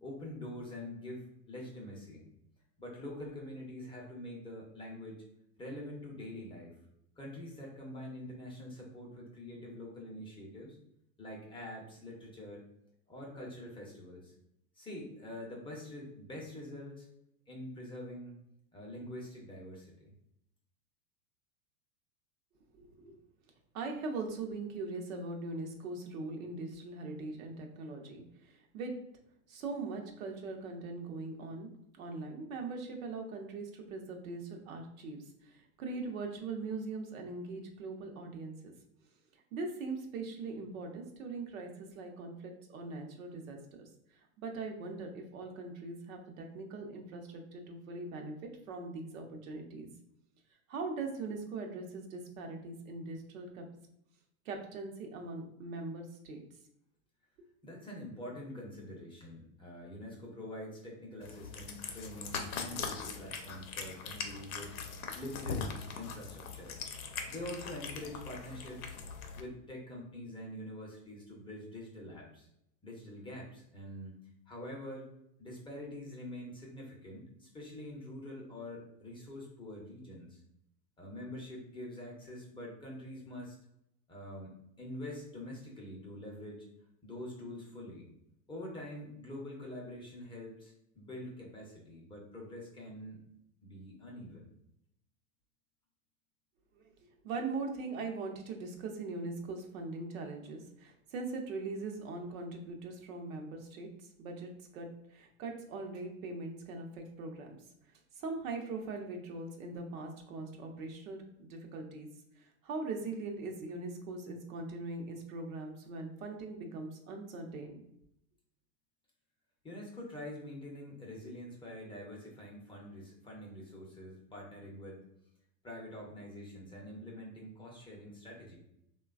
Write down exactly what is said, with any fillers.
open doors and give legitimacy. But local communities have to make the language relevant to daily life. Countries that combine international support with creative local initiatives like apps, literature, or cultural festivals see uh, the best, best results in preserving uh, linguistic diversity. I have also been curious about UNESCO's role in digital heritage and technology. With so much cultural content going on online, membership allow countries to preserve digital archives, create virtual museums, and engage global audiences. This seems especially important during crises like conflicts or natural disasters. But I wonder if all countries have the technical infrastructure to fully benefit from these opportunities. How does UNESCO addresses disparities in digital cap- competency among member states? That's an important consideration. Uh, UNESCO provides technical assistance, training, and digital platforms for countries with limited infrastructure. They also encourage partnerships with tech companies and universities to bridge digital apps, digital gaps. And however, disparities remain significant, especially in rural or resource-poor regions. Uh, membership gives access, but countries must um, invest domestically to leverage those tools fully. Over time, global collaboration helps build capacity, but progress can be uneven. One more thing I wanted to discuss in UNESCO's funding challenges, since it releases on contributors from member states, budgets cut, cuts or late payments can affect programs. Some high profile withdrawals in the past caused operational difficulties. How resilient is UNESCO's is continuing its programs when funding becomes uncertain? UNESCO tries maintaining resilience by diversifying fund res- funding resources, partnering with private organizations, and implementing cost sharing strategy.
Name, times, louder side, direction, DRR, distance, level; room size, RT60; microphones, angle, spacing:
voice 1, 0.0-2.3 2.8-5.2 5.6-6.7 7.2-10.8 11.2-12.6 13.1-14.3 14.7-17.1 17.5-18.3 18.7-20.1 57.6-66.8 67.3-69.0 69.4-72.5 72.8-74.2 74.5-75.1 75.4-80.4 81.0-83.6 84.1-86.7 87.0-88.1 88.5-93.2 93.6-94.5 119.6-125.1 125.6-128.6, left 1 dB, 15° left, -3 dB, 0.5 m, -45 dB
voice 2, 22.8-23.2 23.7-28.9 29.5-31.7 31.9-38.7 39.5-43.9 44.4-49.9 50.7-53.6 54.4-56.4 57.4-57.5 96.8-96.9 97.2-107.5 108.2-112.1 112.4-117.8, right 3 dB, 80° right, 3 dB, 0.7 m, -41 dB
Cat, 61.2-69.4, left 5 dB, 85° left, 0.6 m, -41 dB
3.2 x 2.2 x 2.3 m, 0.78 s
hypercardioid pair, 120°, 40 cm